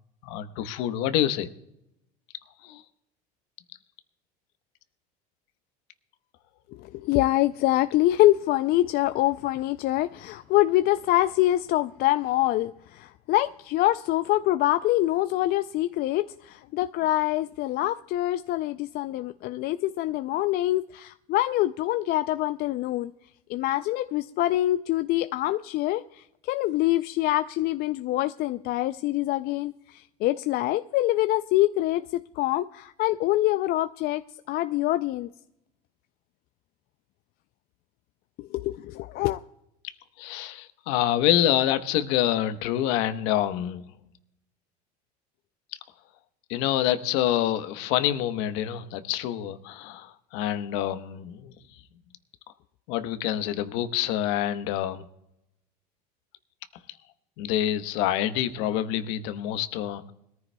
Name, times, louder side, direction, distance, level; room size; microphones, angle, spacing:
voice 1, 0.2-1.5 2.6-2.8 40.2-43.8 46.5-51.5 52.9-55.0 57.4-60.1, left 12 dB, 70° left, 1.1 m, -26 dB
voice 2, 6.7-23.1 23.5-35.3 38.4-39.4, left 15 dB, 50° left, 0.4 m, -25 dB
21.0 x 14.0 x 2.3 m
hypercardioid pair, 85°, 20 cm